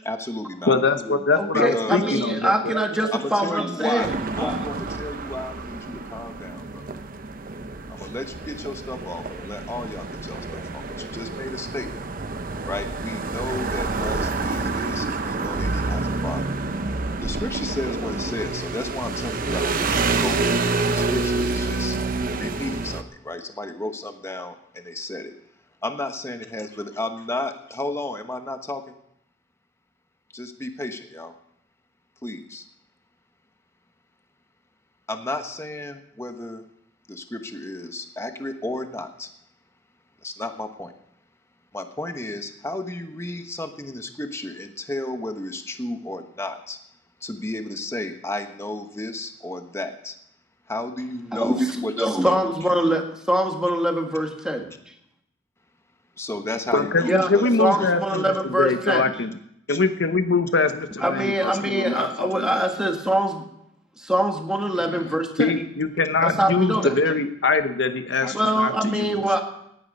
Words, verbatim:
Absolutely not. But that's what that's okay. what I, I mean. How can I justify what I'm saying? I'm going to tell you why I need you to calm down, bro. I'm gonna let you get your stuff off. Let all y'all get your stuff off. But you just made a statement, right? We know that love is. We know that He has a father. The scripture says what it says, so that's why I'm telling you that. It's just repeating something, right? Somebody wrote something down and they said it. I'm not saying it has, but I'm not. Hold on, am I not talking? Just be patient, y'all. Please. I'm not saying whether the scripture is accurate or not. That's not my point. My point is, how do you read something in the scripture and tell whether it's true or not to be able to say, I know this or that? How do you know what you Psalms one eleven, verse ten. So that's how you know. Can we move Psalms one eleven, verse ten. Can we can we move past this? I mean, I mean, I, I, I said Psalms Psalms one eleven verse ten. You cannot use the very item that he asked. Well, I mean, well,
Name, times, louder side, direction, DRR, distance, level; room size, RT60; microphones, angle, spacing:
voice 1, 0.0-0.8 1.5-2.2 3.1-6.8 7.9-11.9 12.7-16.4 17.2-22.0 22.3-25.3 25.8-28.9 30.3-31.3 32.2-32.6 35.1-36.7 37.1-39.3 40.2-40.9 41.7-46.8 47.2-50.2 50.7-52.4 56.2-58.3 59.7-59.8, left 1 dB, 15° left, 6 dB, 1.2 m, -33 dB
voice 2, 0.7-2.7 56.7-59.4 59.7-62.6 65.4-69.2, left 3 dB, 85° left, 9 dB, 0.9 m, -23 dB
voice 3, 1.3-4.1 4.4-4.6 51.3-54.7 57.0-57.3 57.6-59.1 61.0-63.4 64.0-65.6 66.0-67.0 68.2-69.4, right 1 dB, 5° right, 3 dB, 1.8 m, -24 dB
sound 1, 4.0-23.0, right 3 dB, 50° right, 0.9 m, -28 dB
18.5 x 9.6 x 5.4 m, 0.74 s
head